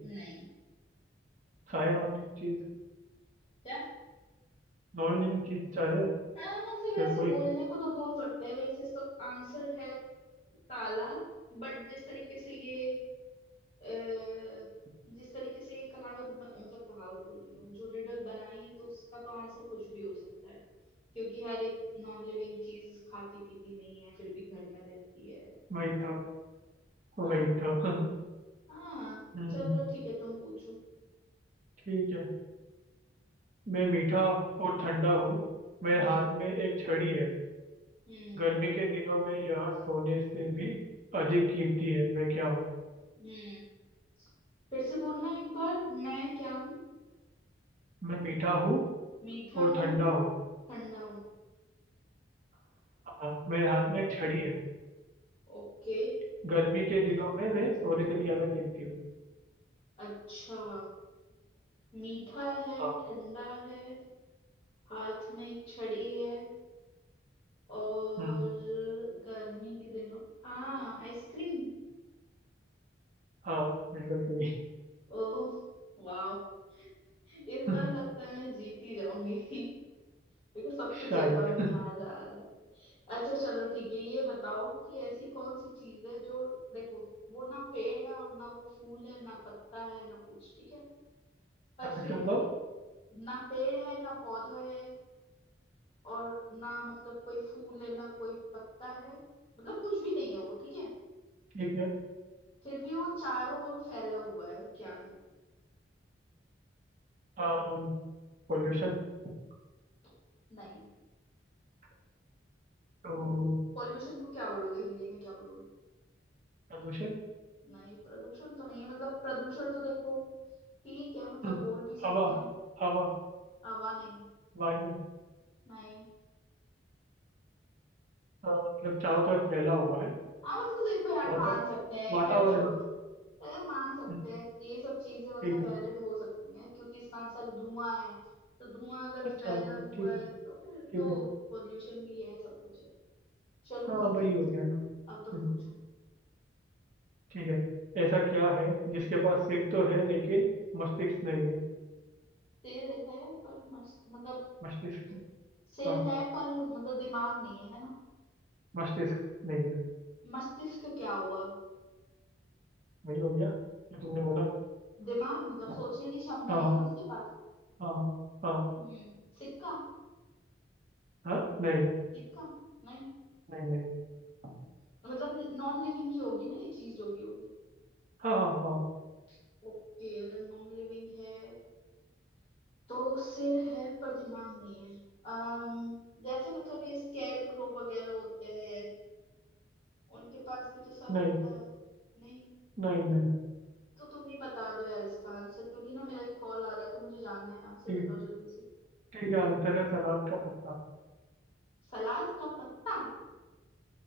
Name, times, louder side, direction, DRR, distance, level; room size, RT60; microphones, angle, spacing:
voice 1, 0.0-0.4 3.6-3.9 6.3-10.0 10.7-11.2 11.5-13.0 13.8-14.6 15.1-20.6 21.1-25.5 27.2-27.4 28.7-29.2 29.5-30.8 35.9-36.3 38.1-38.4 43.2-43.6 44.2-44.3 44.7-46.8 49.2-50.0 50.7-51.2 55.5-56.2 60.0-60.9 61.9-64.0 64.9-66.5 67.7-71.7 75.1-75.6 76.0-76.5 76.8-76.9 77.3-79.7 80.5-82.5 82.8-90.8 91.8-92.4 93.1-95.0 96.0-99.2 99.6-100.9 102.6-105.1 110.5-110.8 113.7-115.6 117.6-120.3 120.8-122.5 123.6-124.2 125.6-126.1 130.4-132.8 133.4-138.2 138.6-142.8 143.6-144.1 145.1-145.6 152.6-154.4 155.7-158.0 160.2-161.5 165.0-167.2 168.8-169.8 172.1-172.5 172.8-173.2 175.0-177.5 179.3-179.4 179.6-181.5 182.9-184.9 185.2-188.9 190.1-191.6 192.1-192.5 194.0-198.5 201.9-203.1, equal, 30° left, -6 dB, 1.2 m, -39 dB
voice 2, 1.7-2.6 4.9-6.1 7.0-7.4 25.7-26.2 27.2-28.1 29.3-29.7 31.9-32.3 33.7-35.4 35.8-37.3 38.3-40.8 41.1-42.6 48.0-48.8 49.5-50.3 53.2-54.6 56.4-58.9 62.8-62.9 68.2-68.4 73.4-74.6 77.7-77.9 80.9-81.7 92.1-92.4 101.5-101.9 107.4-107.9 108.5-109.0 109.2-109.3 113.0-113.6 116.7-117.1 121.4-121.6 122.0-122.3 122.8-123.1 124.5-125.0 128.4-130.1 131.3-131.6 132.1-132.7 134.1-134.2 135.4-135.6 139.2-140.1 140.9-141.2 143.9-144.8 145.3-145.5 147.3-147.6 147.9-150.5 150.7-151.6 154.6-155.2 155.8-156.0 158.7-159.2 159.4-159.7 163.0-163.5 163.9-164.5 166.5-166.8 167.8-168.1 168.4-168.6 171.2-171.9 173.5-173.9 174.4-174.5 178.2-178.8 191.1-191.4 192.8-193.3 197.9-198.1 199.1-200.8, equal, 40° right, -3 dB, 0.6 m, -30 dB
3.0 x 2.3 x 3.6 m, 1.2 s
head